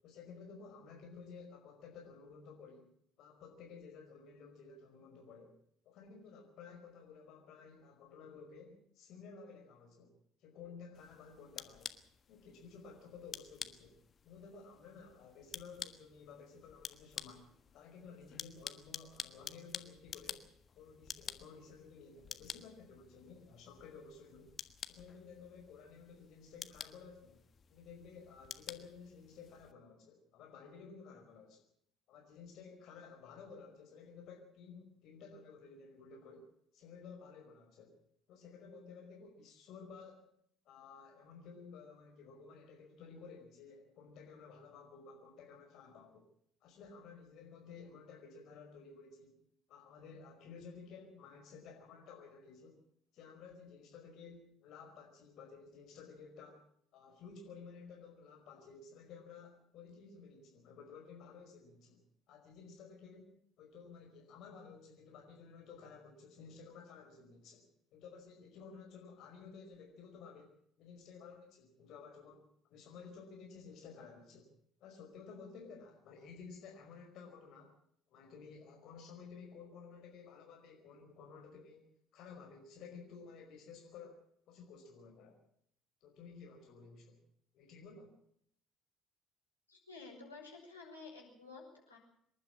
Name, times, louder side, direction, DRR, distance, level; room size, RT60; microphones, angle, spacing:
voice 1, 0.0-2.9 3.2-5.5 5.8-10.1 10.4-11.9 12.3-14.0 14.2-17.4 17.7-20.5 20.7-24.5 24.9-27.4 27.7-31.6 32.1-38.0 38.3-40.3 40.7-46.3 46.6-49.4 49.7-52.8 53.1-56.6 56.9-67.6 67.9-74.5 74.8-77.7 78.1-81.9 82.1-84.2 84.5-85.4 86.0-87.2 87.5-88.1, left 5 dB, 55° left, 1 dB, 5.2 m, -54 dB
sound 1, 10.9-29.7, left 7 dB, 35° left, 1.5 m, -50 dB
voice 2, 89.7-92.0, left 4 dB, 85° left, -2 dB, 5.5 m, -52 dB
26.0 x 11.5 x 8.7 m, 0.68 s
figure-of-eight pair, 55°, 0 cm